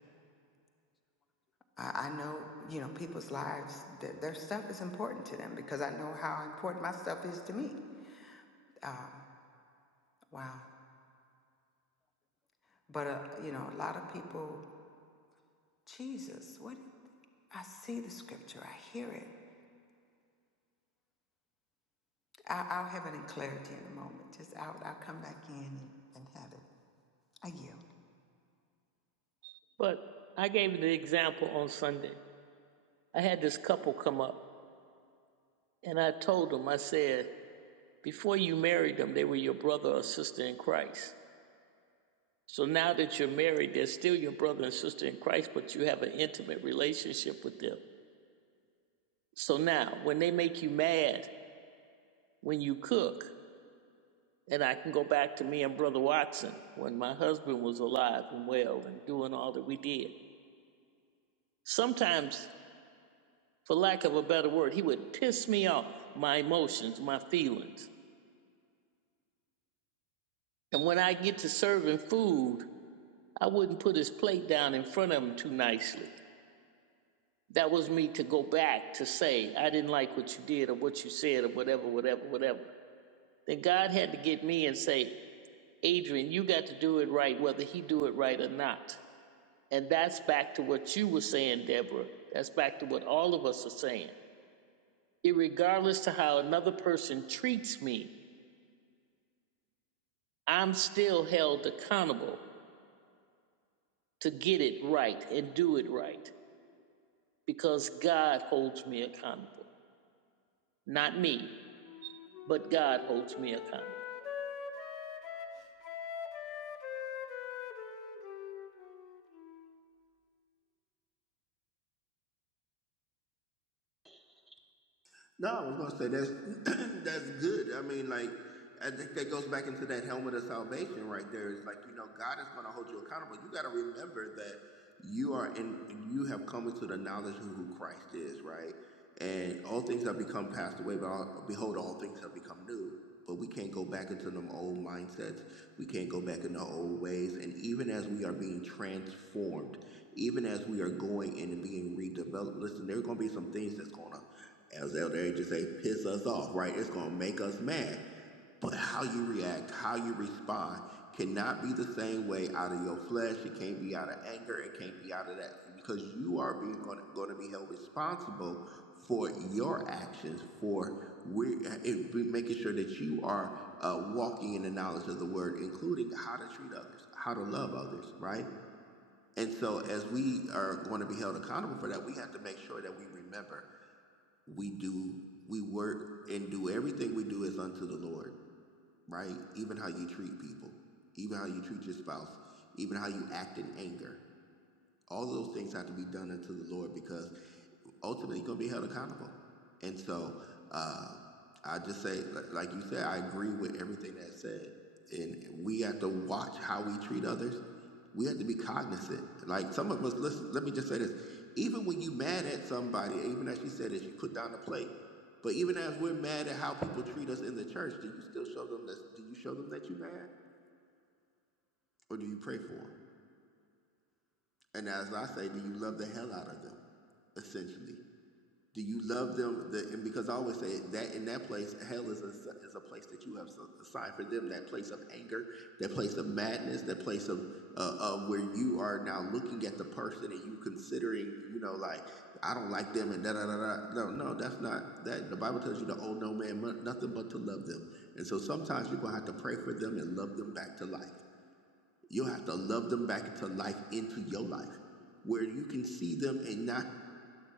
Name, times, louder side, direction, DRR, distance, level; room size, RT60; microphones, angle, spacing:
voice 1, 1.8-7.7 8.0-8.4 8.8-9.2 10.3-10.7 12.9-14.6 15.9-16.8 17.5-19.2 22.4-26.6 27.4-27.8, left 3 dB, 20° left, 6 dB, 1.2 m, -41 dB
voice 2, 30.4-32.2 33.1-34.3 35.8-37.3 38.0-41.1 42.5-47.8 49.4-51.2 52.4-53.3 54.5-60.1 61.7-62.5 63.7-67.9 70.7-72.6 73.4-76.1 77.5-82.6 83.5-85.1 85.8-89.0 89.7-94.1 95.2-98.1 100.5-102.4 104.2-106.2 107.6-109.5 110.9-111.5 112.0-112.2 112.5-113.9, right 15 dB, 55° right, 16 dB, 0.4 m, -31 dB
Wind instrument woodwind instrument, 111.8-119.8, left 7 dB, 40° left, 0.9 m, -43 dB
voice 3, 125.1-128.3 128.8-134.6 135.0-138.7 139.2-142.9 143.3-158.0 158.6-178.5 179.4-183.9 184.5-185.2 185.4-186.0 186.3-188.3 189.1-190.7 191.1-192.4 192.7-194.2 195.1-197.6 198.0-199.3 199.8-201.2 201.6-204.7 205.1-207.6 208.1-214.9 215.4-220.3 222.1-222.9 224.7-226.7 227.4-228.0 228.7-237.5 237.7-251.1 252.1-254.8 255.2-256.8, right 2 dB, ahead, 4 dB, 1.1 m, -38 dB
11.5 x 11.5 x 5.9 m, 2.4 s
figure-of-eight pair, 85°, 0 cm